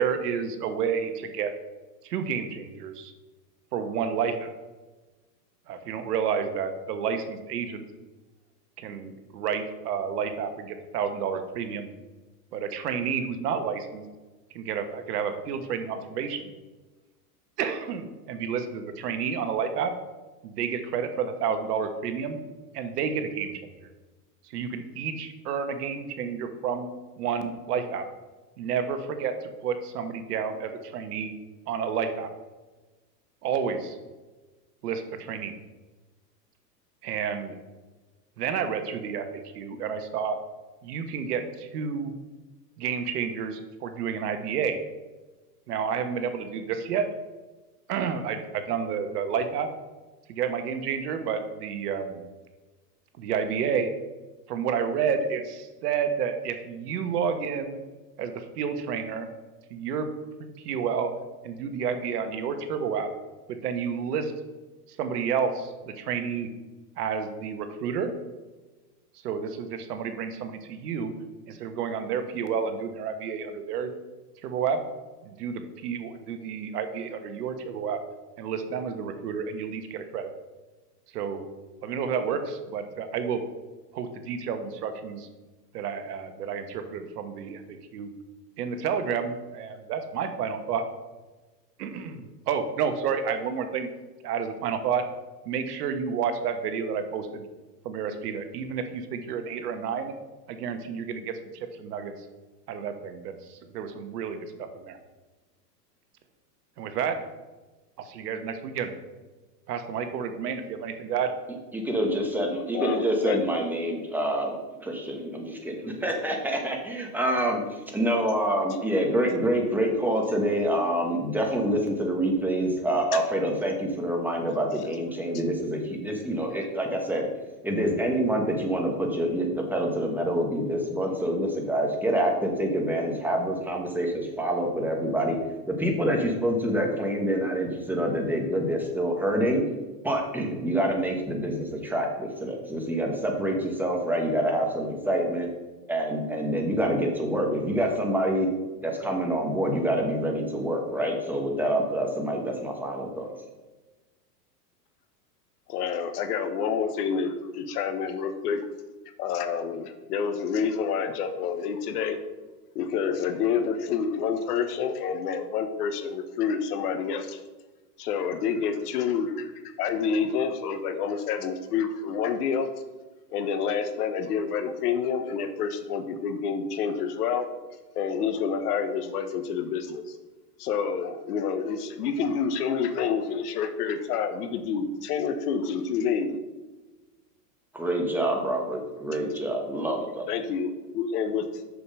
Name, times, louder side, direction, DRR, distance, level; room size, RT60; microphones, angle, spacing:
voice 1, 0.0-1.5 2.0-3.1 3.7-4.5 5.7-7.8 8.8-11.9 12.5-14.1 14.5-16.5 17.6-19.9 20.4-22.4 22.7-23.7 24.4-26.9 27.2-28.0 28.6-31.3 31.7-32.3 33.4-34.0 34.8-35.5 37.0-37.6 38.4-40.4 40.8-42.1 42.8-44.8 45.7-47.1 47.9-49.7 50.3-52.2 53.2-53.9 54.5-57.8 58.2-59.3 59.7-60.1 60.6-61.1 61.4-63.1 63.5-64.3 64.9-66.5 67.0-68.1 69.2-71.1 71.5-73.9 74.4-74.8 75.2-78.0 78.4-80.3 81.1-81.5 81.8-83.4 83.9-85.3 85.7-88.1 88.6-90.8 91.8-93.9 94.2-95.1 95.4-97.5 97.8-100.1 100.5-101.4 101.7-102.1 102.7-105.0 106.8-107.2 108.0-108.9 109.7-111.3, right 6 dB, 70° right, 7 dB, 1.2 m, -30 dB
voice 2, 111.7-114.5 114.8-127.3 127.6-135.4 135.7-139.6 140.0-145.5 145.9-148.5 148.8-153.3 187.7-190.3, right 1 dB, 5° right, 1 dB, 1.2 m, -26 dB
voice 3, 112.7-113.4 155.7-158.6 159.2-162.2 162.7-167.4 168.0-169.5 169.8-172.7 173.3-177.5 177.9-180.1 180.6-186.4 190.3-191.5, left 6 dB, 70° left, 10 dB, 1.2 m, -28 dB
6.8 x 6.2 x 5.5 m, 1.2 s
supercardioid pair, 135°, 48 cm